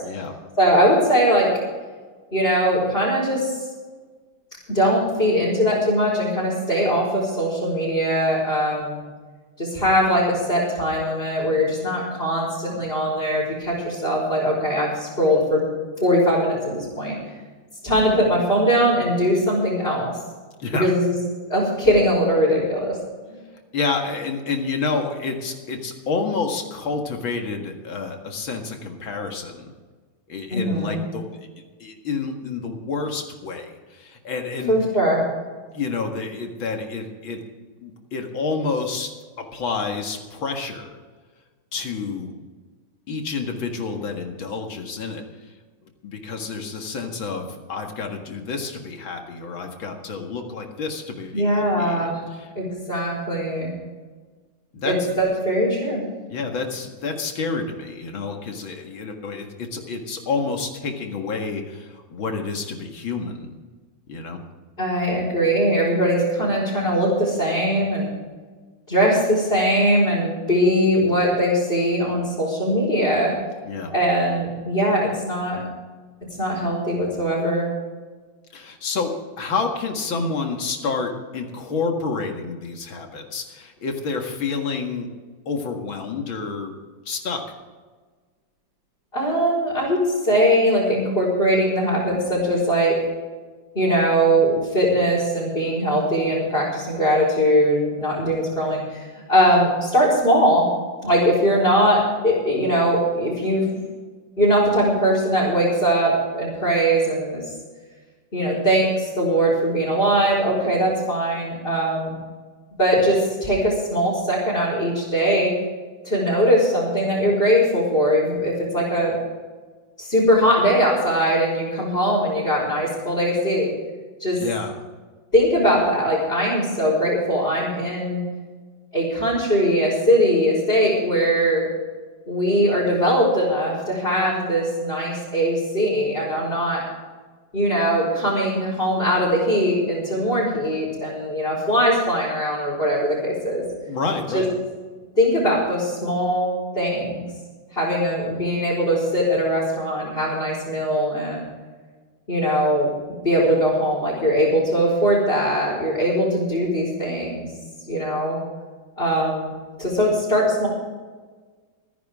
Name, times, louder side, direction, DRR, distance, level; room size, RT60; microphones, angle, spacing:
voice 1, 0.0-0.3 20.6-20.9 23.7-29.7 30.3-31.4 31.8-34.8 35.7-37.4 37.8-39.1 39.4-40.9 41.7-42.3 43.1-45.2 45.8-52.5 54.7-55.0 56.3-63.5 64.1-64.4 73.7-73.9 78.5-85.1 85.5-86.7 87.1-87.5 124.4-124.8 143.9-144.5, left 4 dB, 85° left, 3 dB, 2.6 m, -29 dB
voice 2, 0.6-1.5 2.3-3.6 4.7-9.0 9.6-15.6 16.0-17.1 17.8-20.1 20.7-21.1 21.5-23.0 30.5-31.0 34.7-35.2 51.3-52.2 52.5-53.7 54.8-56.0 64.8-68.2 68.9-73.3 73.9-75.6 76.4-77.7 89.1-90.0 90.2-92.9 93.7-100.7 101.0-103.6 104.4-107.4 108.3-112.1 112.8-115.5 116.0-119.1 120.0-123.7 124.2-124.4 125.3-128.2 128.9-131.6 132.3-136.8 137.5-143.6 144.3-144.4 145.1-147.2 147.7-151.4 152.3-152.9 153.2-157.5 157.9-158.4 159.0-159.5 159.8-160.7, equal, 30° left, -9 dB, 4.6 m, -20 dB
25.0 x 10.0 x 3.7 m, 1.4 s
omnidirectional pair, 2.1 m